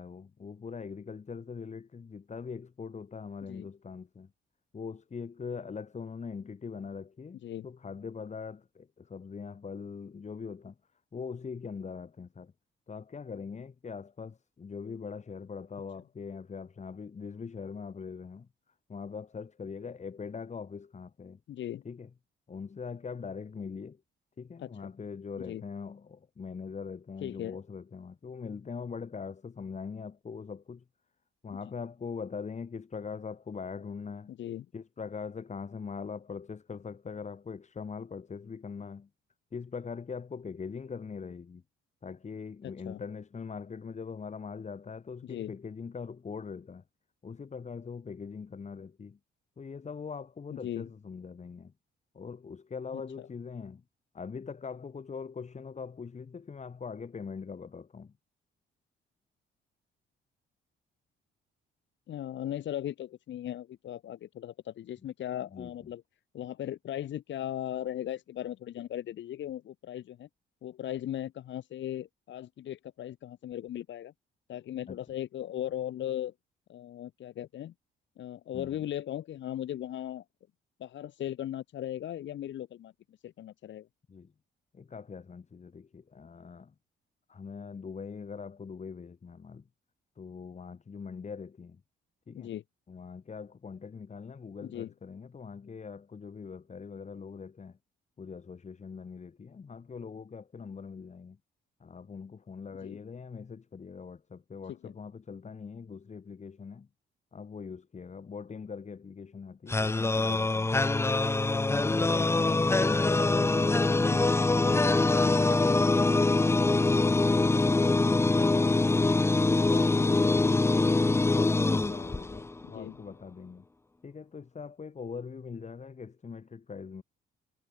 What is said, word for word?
वो वो पूरा एग्रीकल्चर से रिलेटेड जितना भी एक्सपोर्ट होता है हमारे जी हिंदुस्तान से, वो उसकी एक अलग से उन्होंने एंटिटी बना रखी है। जी। तो खाद्य पदार्थ, सब्जियां, फल जो भी होता है वो उसी के अंदर आते हैं सारे। तो आप क्या करेंगे कि आसपास जो भी बड़ा शहर पड़ता हो अच्छा। आपके, या फिर आप जहाँ भी जिस भी शहर में आप रह रहे हो, वहाँ पे आप सर्च करिएगा एपेडा का ऑफिस कहाँ पे है। जी। ठीक है, उनसे आके आप डायरेक्ट मिलिए। ठीक है, अच्छा। वहाँ पे जो जी। रहते हैं मैनेजर रहते हैं, ठीक जो है। बॉस रहते हैं वहाँ के, वो मिलते हैं और बड़े प्यार से समझाएंगे आपको वो सब कुछ। वहाँ जी। पे आपको बता देंगे किस प्रकार से आपको बायर ढूंढना है, जी। किस प्रकार से कहाँ से माल आप परचेस कर सकते हैं, अगर आपको एक्स्ट्रा माल परचेस भी करना है, किस प्रकार की आपको पैकेजिंग करनी रहेगी, ताकि अच्छा। इंटरनेशनल मार्केट में जब हमारा माल जाता है तो उसकी एक जी। पैकेजिंग का कोड रहता है, उसी प्रकार से वो पैकेजिंग करना रहती है। तो ये सब वो आपको बहुत जी। अच्छे से समझा देंगे। और उसके अलावा जो अच्छा। चीज़ें हैं, अभी तक आपको कुछ और क्वेश्चन हो तो आप पूछ लीजिए, फिर मैं आपको आगे पेमेंट का बताता हूँ। अ, नहीं सर, अभी तो कुछ नहीं है। अभी तो आप आगे थोड़ा सा बता दीजिए इसमें क्या जी अ, जी। मतलब वहाँ पर प्राइस क्या रहेगा, इसके बारे में थोड़ी जानकारी दे दीजिए कि वो वो प्राइस जो है, वो प्राइस में कहाँ से, आज की डेट का प्राइस कहाँ से मेरे को मिल पाएगा, ताकि मैं थोड़ा सा अच्छा। एक ओवरऑल क्या कहते हैं ओवरव्यू हम्म। ले पाऊँ कि हाँ मुझे वहाँ बाहर सेल करना अच्छा रहेगा या मेरी लोकल मार्केट में सेल करना अच्छा रहेगा। जी जी, ये काफ़ी आसान चीज़ है। देखिए, अ, हमें दुबई, अगर आपको दुबई भेजना है माल, तो वहाँ की जो मंडियाँ रहती हैं, ठीक है, जी। वहाँ के आपको कांटेक्ट निकालना है, गूगल जी। सर्च करेंगे तो वहाँ के आपको जो भी व्यापारी वगैरह लोग रहते हैं, पूरी एसोसिएशन बनी रहती है, वहाँ के वो लोगों के आपके नंबर मिल जाएंगे। आप उनको फ़ोन जी। लगाइएगा या मैसेज करिएगा व्हाट्सएप पे। ठीक है। व्हाट्सएप वहाँ पे चलता नहीं है, एक दूसरी एप्लीकेशन है, आप वो यूज़ किएगा, बोटिम करके एप्लीकेशन आती है। Hello hello hello hello hello वो जी। आपको बता देंगे। ठीक है, तो इससे आपको एक ओवरव्यू मिल जाएगा, एक एस्टिमेटेड प्राइस में।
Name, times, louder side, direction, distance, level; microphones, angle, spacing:
voice 1, 0.0-4.3 4.7-10.8 11.1-12.5 12.9-18.5 18.9-21.4 21.8-22.1 22.5-24.0 24.4-30.8 31.4-34.3 34.7-39.1 39.5-41.6 42.0-46.8 47.2-49.2 49.6-51.7 52.1-53.8 54.1-58.1 65.5-65.9 74.9-75.0 78.5-78.8 84.1-84.3 84.7-86.7 87.3-89.7 90.2-91.8 92.3-92.5 92.9-97.8 98.2-101.4 101.8-106.9 107.3-111.0 114.5-119.1 119.6-123.6 124.0-127.0, left 5 dB, 35° left, 2.4 m, -42 dB
voice 2, 21.5-21.8 24.6-24.7 25.4-25.6 27.2-27.6 31.5-31.6 34.3-34.7 42.6-43.0 45.2-45.5 50.5-50.8 62.1-66.0 66.3-70.3 70.6-74.1 74.5-76.3 76.7-77.7 78.2-80.2 80.8-82.9 83.2-83.9 92.3-92.6 94.6-94.9 102.8-103.0 104.8-104.9 110.2-110.4 122.6-123.0, left 11 dB, 70° left, 1.6 m, -38 dB
sound 1, 109.7-122.6, left 3 dB, 15° left, 0.6 m, -24 dB
cardioid pair, 90°, 20 cm